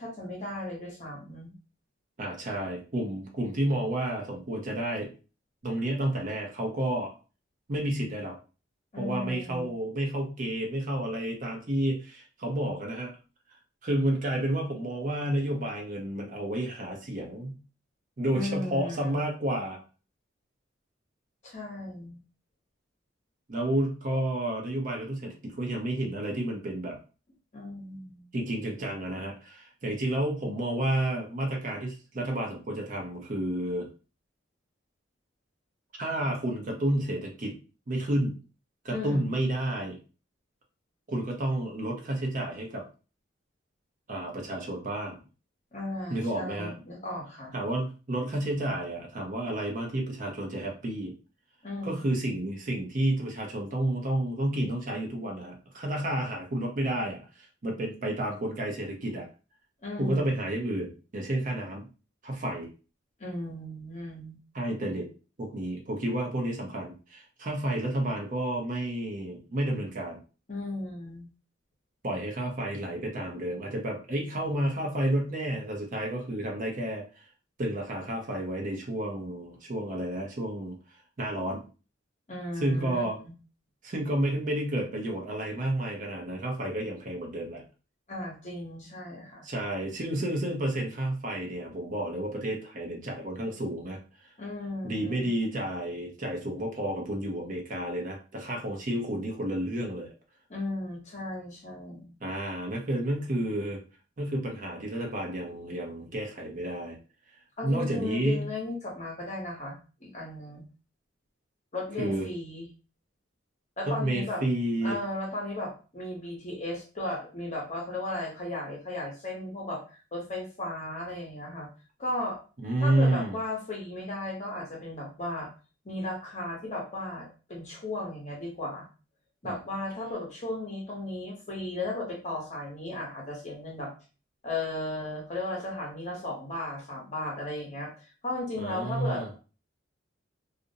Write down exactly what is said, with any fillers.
ถ้าจะไม่ได้เลยด้วยซ้ำอ่าใช่กลุ่มกลุ่มที่มองว่าสมควรจะได้ตรงนี้ตั้งแต่แรกเขาก็ไม่มีสิทธิ์ได้หรอกเพราะว่าไม่เข้าไม่เข้าเกณฑ์ไม่เข้าอะไรตามที่เขาบอกกันนะฮะคือมันกลายเป็นว่าผมมองว่านโยบายเงินมันเอาไว้หาเสียงโดยเฉพาะซะมากกว่าใช่แล้วก็นโยบายกระตุ้นเศรษฐกิจก็ยังไม่เห็นอะไรที่มันเป็นแบบจริงๆจังๆนะฮะแต่จริงๆแล้วผมมองว่ามาตรการที่รัฐบาลสมควรจะทำคือถ้าคุณกระตุ้นเศรษฐกิจไม่ขึ้นกระตุ้นไม่ได้ คุณก็ต้องลดค่าใช้จ่ายให้กับ อ่าประชาชนบ้างอ่านึกออกใช่ไหมฮะนึกออกค่ะถามว่าลดค่าใช้จ่ายอ่ะถามว่าอะไรบ้างที่ประชาชนจะแฮปปี้อืมก็คือสิ่งสิ่งที่ประชาชนต้องต้องต้องกินต้องใช้อยู่ทุกวันนะฮะค่าราคาอาหารคุณลดไม่ได้อ่ะมันเป็นไปตามกลไกเศรษฐกิจอ่ะอืคุณก็ต้องไปหามอย่างอื่นอย่างเช่นค่าน้ำค่าไฟอืมอืมค่าอินเทอร์เน็ตพวกนี้ผมคิดว่าพวกนี้สำคัญค่าไฟรัฐบาลก็ไม่ไม่ดำเนินการอืมปล่อยให้ค่าไฟไหลไปตามเดิมอาจจะแบบเอ้ยเข้ามาค่าไฟลดแน่แต่สุดท้ายก็คือทำได้แค่ตึงราคาค่าไฟไว้ในช่วงช่วงอะไรนะช่วงหน้าร้อนอืซึ่งก็มซึ่งก็ไม่ไม่ได้เกิดประโยชน์อะไรมากมายขนาดนั้นค่าไฟก็ยังแพงเหมือนเดิมแหละอ่าจริงใช่ค่ะใช่ซึ่งซึ่งซึ่งเปอร์เซ็นต์ค่าไฟเนี่ยผมบอกเลยว่าประเทศไทยเนี่ยจ่ายค่อนข้างสูงนะอืดีไม่ดีมจ่ายจ่ายสูงพอๆกับคุณอยู่อเมริกาเลยนะแต่ค่าของชีพคุณนี่คนละเรื่องเลย อืมใช่ใช่อ่านั่นคือนั่นคือนั่นคือปัญหาที่รัฐบาลยังยังแก้ไขไม่ได้เอาจริงนอกจากนี้ๆดึงเรื่องนี้กลับมาก็ได้นะคะอีกอันหนึ่งรถเมคือล์ฟรีแล้วรถตอนนี้แบบเมล์ฟรีเออแล้วตอนนี้แบบมี บี ที เอส ด้วยมีแบบว่าเขาเรียกว่าอะไรขยายขยายเส้นพวกแบบรถไฟฟ้าอะไรอย่างเงี้ยค่ะก็อืถ้าเกิดแบบว่ามฟรีไม่ได้ก็อาจจะเป็นแบบว่ามีราคาที่แบบว่าเป็นช่วงอย่างเงี้ยดีกว่าแบบว่าถ้าเปิดแบบช่วงนี้ตรงนี้ฟรีแล้วถ้าเปิดไปต่อสายนี้อ่ะอาจจะเสียเงินแบบเออเขาเรียกว่าอะไรสถานีละสองบาทสามบาทอะไรอย่างเงี้ยเพราะจริงอ่ๆแล้วถ้าเกิด า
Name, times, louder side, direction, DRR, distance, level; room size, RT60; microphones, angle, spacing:
voice 1, 0.0-1.5 8.9-9.7 18.3-19.2 21.4-22.2 27.5-28.2 38.9-39.3 45.7-47.5 51.6-52.1 59.8-60.4 63.2-64.4 70.5-71.2 82.3-83.3 88.1-89.4 94.4-95.3 100.5-102.1 107.6-110.6 111.7-112.6 113.8-114.4 114.8-119.8 120.1-121.7 122.0-122.4 122.8-125.5 125.8-128.9 129.4-133.9 134.4-139.4, left 2 dB, 40° left, -2 dB, 0.8 m, -35 dB
voice 2, 2.2-5.1 5.6-7.1 7.7-8.3 9.0-13.2 13.8-17.6 18.2-19.8 23.5-27.0 28.3-33.9 36.0-37.6 37.9-38.4 38.8-40.0 41.1-42.8 44.1-45.2 46.1-46.7 47.5-51.1 51.8-59.3 60.0-61.9 62.2-62.7 64.5-65.1 65.4-70.2 72.0-77.2 77.6-80.8 81.2-81.6 82.6-83.2 83.8-87.6 89.4-94.3 94.8-100.1 102.2-103.8 104.2-107.0 107.6-108.4 112.0-112.3 113.9-115.0 122.6-123.4 129.4-129.5 138.6-139.3, right 1 dB, 40° right, 1 dB, 0.6 m, -31 dB
2.4 x 2.0 x 2.7 m, 0.34 s
head